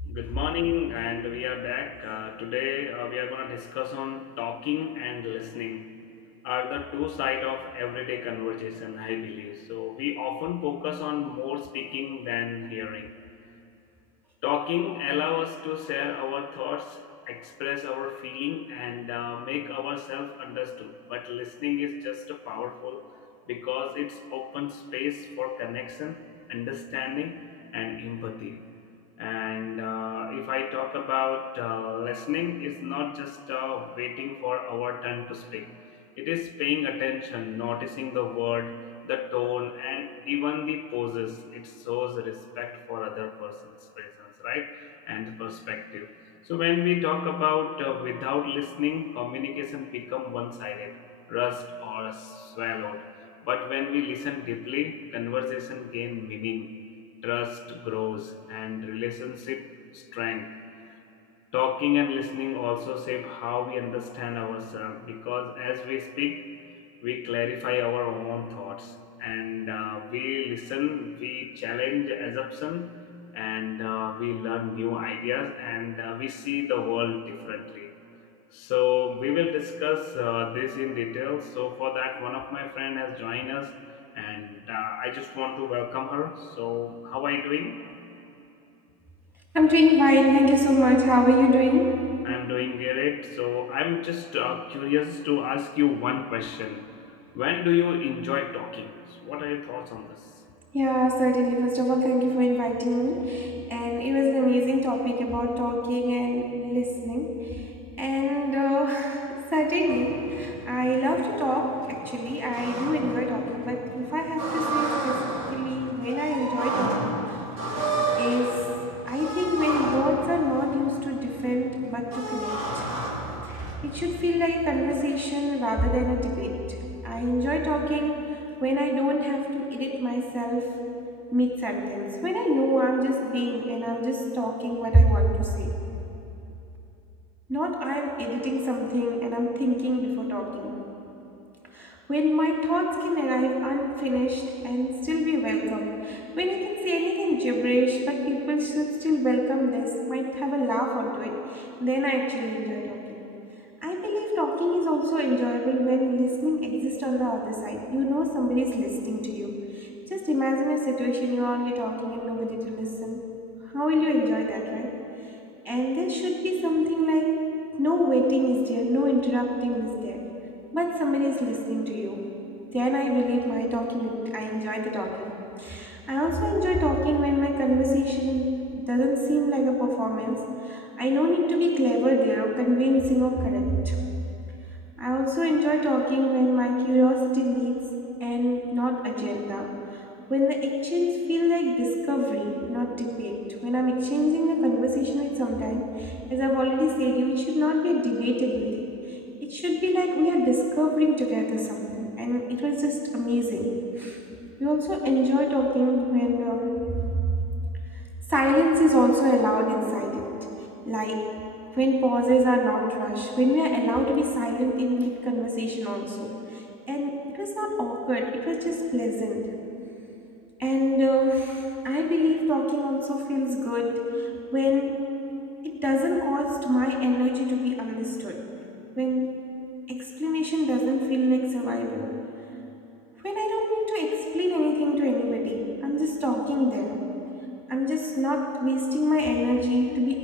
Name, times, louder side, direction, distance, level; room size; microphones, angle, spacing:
voice 1, 0.0-6.0 6.4-13.1 14.4-23.0 23.5-26.2 26.5-27.4 27.7-28.7 29.2-35.7 36.2-38.8 39.0-46.1 46.4-51.0 51.3-53.1 53.4-56.7 57.2-59.7 59.9-60.6 61.5-66.5 67.0-72.9 73.3-77.9 78.5-83.7 84.1-87.8 92.2-96.9 97.3-100.2, left 12 dB, 60° left, 0.6 m, -30 dB
voice 2, 89.5-92.1 100.7-107.6 108.0-117.4 118.2-118.6 119.1-122.8 123.5-126.6 127.0-130.8 131.3-135.7 137.5-140.7 141.7-153.2 153.8-163.2 163.7-164.9 165.6-167.5 167.8-170.2 170.7-172.2 172.7-183.9 185.0-187.8 188.2-189.7 190.3-203.7 204.0-204.2 204.6-206.7 208.3-210.3 210.9-211.3 211.7-219.5 220.6-225.0 225.6-228.4 229.0-229.4 229.9-232.1 233.2-237.0 237.7-240.2, equal, 10° right, 2.9 m, -25 dB
sound 1, 109.9-125.0, right 2 dB, 80° right, 3.7 m, -32 dB
17.0 x 6.1 x 9.9 m
supercardioid pair, 115°, 18 cm